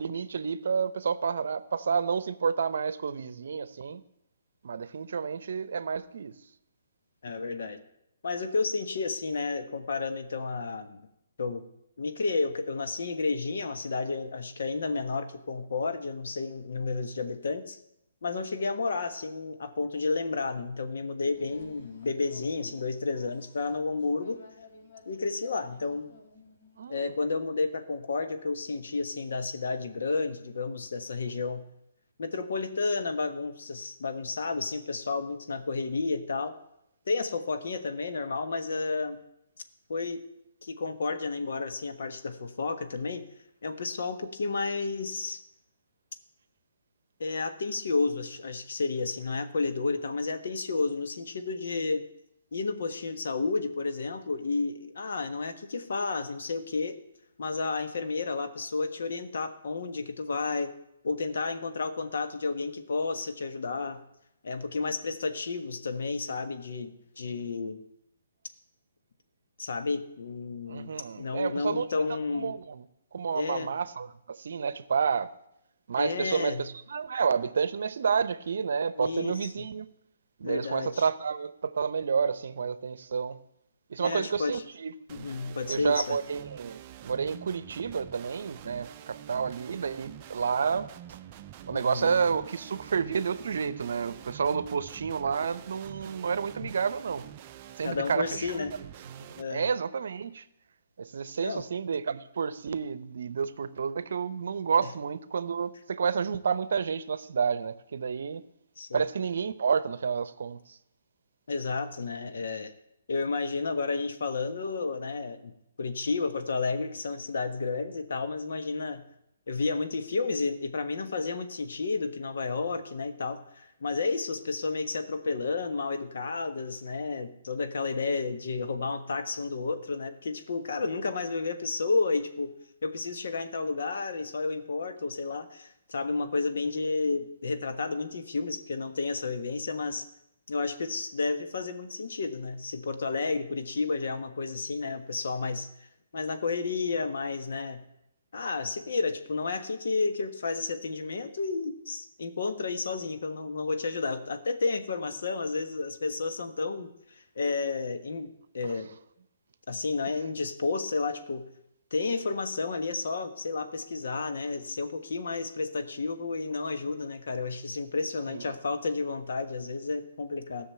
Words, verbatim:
limite ali para o pessoal parar, passar a não se importar mais com o vizinho, assim. Mas definitivamente é mais do que isso. É verdade. Mas o que eu senti, assim, né, comparando então a... Eu me criei, eu, eu nasci em Igrejinha, uma cidade acho que ainda menor que Concórdia, não sei o número de habitantes, mas não cheguei a morar, assim, a ponto de lembrar, né? Então me mudei bem bebezinho, assim, dois, três anos, para Novo Hamburgo e cresci lá. Então, é, quando eu mudei para Concórdia, o que eu senti, assim, da cidade grande, digamos, dessa região metropolitana, bagunças, bagunçado, assim, o pessoal muito na correria e tal. Tem as fofoquinhas também, normal, mas uh, foi que Concórdia, né, embora assim a parte da fofoca também, é um pessoal um pouquinho mais é, atencioso, acho, acho que seria assim, não é acolhedor e tal, mas é atencioso, no sentido de ir no postinho de saúde, por exemplo, e, ah, não é aqui que faz, não sei o quê, mas a enfermeira lá, a pessoa te orientar onde que tu vai, ou tentar encontrar o contato de alguém que possa te ajudar. É um pouquinho mais prestativos também, sabe? De, de sabe? Uhum. Não, é, o pessoal não, não tão... como, como é. uma massa, assim, né? Tipo, ah, mais é. pessoa, mais pessoa. Não, é o habitante da minha cidade aqui, né? Pode Isso. ser meu vizinho. Daí eles começam a tratar, tratar melhor, assim, com mais atenção. Isso é uma é, coisa que eu pode... senti. Uhum. Pode eu ser já isso. morei em, morei em Curitiba também, né? Capital ali, daí lá... O negócio é o que suco fervia de outro jeito, né? O pessoal no postinho lá não, não era muito amigável, não. Sempre cada um cara por si, né? É, é exatamente. Esses excessos, assim, de cada um por si e Deus por todos, é que eu não gosto muito quando você começa a juntar muita gente na cidade, né? Porque daí Sim. parece que ninguém importa no final das contas. Exato, né? É, eu imagino agora a gente falando, né? Curitiba, Porto Alegre, que são cidades grandes e tal, mas imagina... Eu via muito em filmes e, e para mim não fazia muito sentido que Nova York, né, e tal. Mas é isso, as pessoas meio que se atropelando, mal educadas, né, toda aquela ideia de roubar um táxi um do outro, né, porque, tipo, cara, nunca mais vai ver a pessoa e, tipo, eu preciso chegar em tal lugar e só eu importo, ou sei lá, sabe, uma coisa bem de retratada muito em filmes, porque não tem essa vivência, mas eu acho que isso deve fazer muito sentido, né, se Porto Alegre, Curitiba já é uma coisa assim, né, o pessoal mais, mais na correria, mais, né, ah, se vira, tipo, não é aqui que, que faz esse atendimento e encontra aí sozinho, que eu não, não vou te ajudar. Eu até tenho a informação, às vezes as pessoas são tão, é, in, é, assim, não é indispostas, sei lá, tipo, tem a informação ali, é só, sei lá, pesquisar, né, ser um pouquinho mais prestativo e não ajuda, né, cara? Eu acho isso impressionante, a falta de vontade, às vezes é complicado.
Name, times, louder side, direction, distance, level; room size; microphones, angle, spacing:
voice 1, 0.0-4.0 4.6-6.3 26.8-27.1 70.7-71.9 72.3-72.8 73.1-75.3 75.9-79.9 80.4-83.4 83.9-84.9 85.7-90.9 91.7-97.3 97.8-98.5 99.1-100.4 101.0-108.4 108.9-110.8 168.3-168.6, right 6 dB, 70° right, 0.7 m, -30 dB
voice 2, 7.2-7.8 8.2-11.1 11.4-11.6 12.0-17.8 18.2-24.4 25.1-26.1 26.9-31.6 32.2-36.6 37.1-39.2 39.9-40.2 40.6-43.3 43.6-45.4 47.2-52.0 52.5-57.0 57.4-60.7 61.0-64.0 64.4-67.8 69.6-70.9 71.2-72.5 73.3-73.7 76.0-76.6 78.9-79.7 80.4-81.0 84.0-84.6 85.1-86.2 91.7-92.2 96.6-96.7 97.8-98.7 99.4-99.7 101.4-101.6 108.8-109.0 111.5-112.7 113.1-115.5 115.8-119.0 119.5-132.5 132.8-140.1 140.5-145.7 146.1-147.8 148.3-158.9 159.7-161.5 161.9-170.7, left 4 dB, 70° left, 1.4 m, -31 dB
sound 1, 21.3-26.8, left 3 dB, 50° left, 2.7 m, -55 dB
sound 2, 85.1-99.4, right 12 dB, 30° right, 0.6 m, -47 dB
14.0 x 6.3 x 8.5 m
hypercardioid pair, 155°, 0 cm